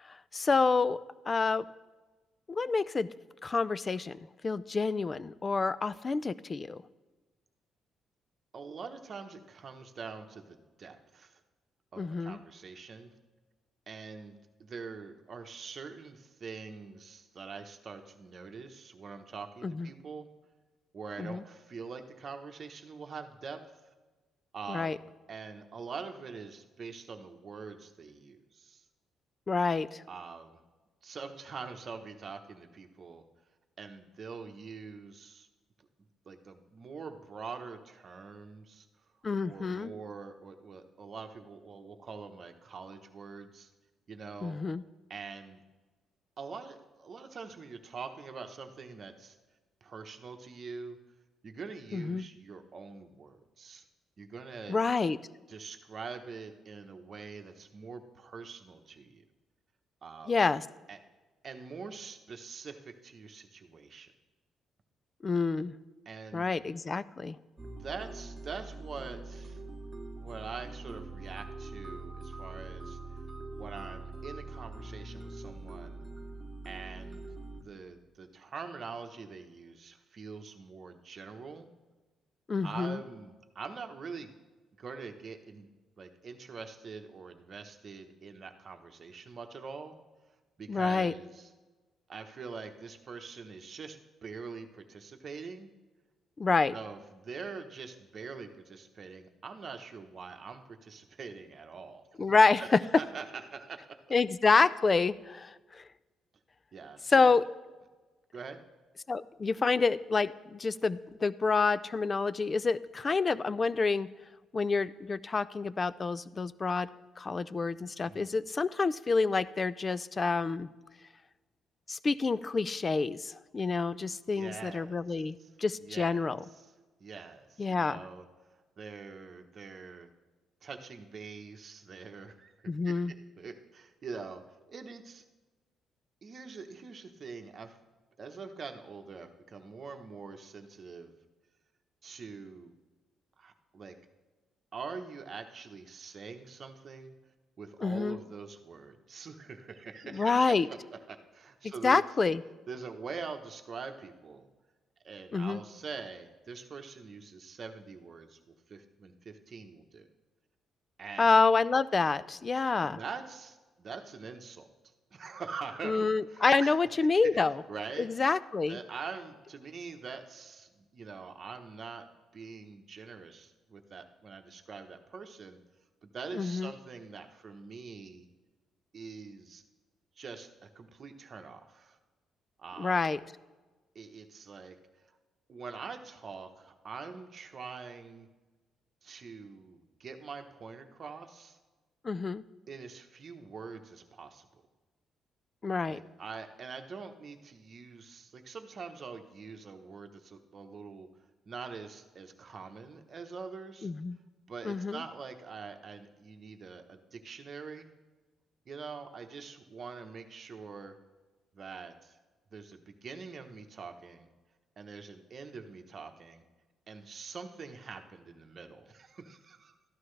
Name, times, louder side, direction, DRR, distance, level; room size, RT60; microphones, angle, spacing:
voice 1, 0.1-1.0 1.3-1.6 2.5-3.1 3.4-6.8 12.0-12.4 19.6-19.9 21.2-21.4 24.7-25.0 29.5-30.0 39.2-39.9 44.4-44.8 51.9-52.2 54.7-55.2 60.3-60.6 65.2-65.7 66.3-67.4 82.5-83.0 90.7-91.1 96.4-96.8 102.2-102.8 104.1-105.8 107.1-107.4 109.1-114.1 114.5-116.9 117.2-120.7 121.9-126.4 127.6-128.0 132.7-133.1 147.8-148.2 150.1-150.7 151.6-152.4 155.3-155.6 161.2-163.0 165.8-167.6 168.0-168.8 176.4-176.7 182.8-183.2 192.0-192.4 195.6-196.0 203.8-204.2 204.6-205.0, left 4 dB, 30° left, 17 dB, 0.4 m, -28 dB
voice 2, 8.5-11.4 11.9-13.1 13.9-20.3 20.9-23.6 24.5-25.0 25.3-28.8 30.1-30.6 31.0-33.2 33.8-35.5 36.3-38.9 39.4-43.7 44.1-44.6 45.1-45.6 46.4-49.4 49.8-51.0 51.4-53.8 54.2-54.8 55.5-59.2 60.0-60.3 60.9-61.0 61.4-64.1 66.0-66.5 67.8-69.6 70.2-73.0 73.6-76.0 76.6-77.3 77.5-81.7 82.6-84.3 84.8-85.7 86.0-89.9 90.6-91.5 92.1-95.7 96.7-102.3 102.6-104.1 106.7-107.4 108.3-108.6 118.0-118.3 123.6-123.7 124.3-125.0 125.4-125.5 125.8-126.7 127.0-128.2 128.8-130.1 130.6-135.2 136.2-137.8 138.2-141.1 142.0-142.7 143.4-144.0 144.7-147.2 147.6-152.0 152.7-154.5 155.0-160.1 161.0-161.4 162.8-164.7 165.1-166.7 167.2-167.4 167.7-168.1 168.7-172.1 172.3-175.6 176.0-178.3 178.9-179.6 180.2-182.0 182.6-183.1 183.9-184.8 185.1-185.2 185.5-188.3 189.0-191.6 192.7-194.6 195.8-201.1 201.5-203.9 204.5-207.9 208.7-211.0 211.5-212.2 212.5-214.3 214.8-216.4 216.9-219.7, right 5 dB, 45° right, 6 dB, 1.0 m, -44 dB
sound 1, 67.6-77.6, right 2 dB, 5° right, 1.8 m, -43 dB
13.5 x 11.5 x 3.3 m, 1.2 s
cardioid pair, 90°, 0 cm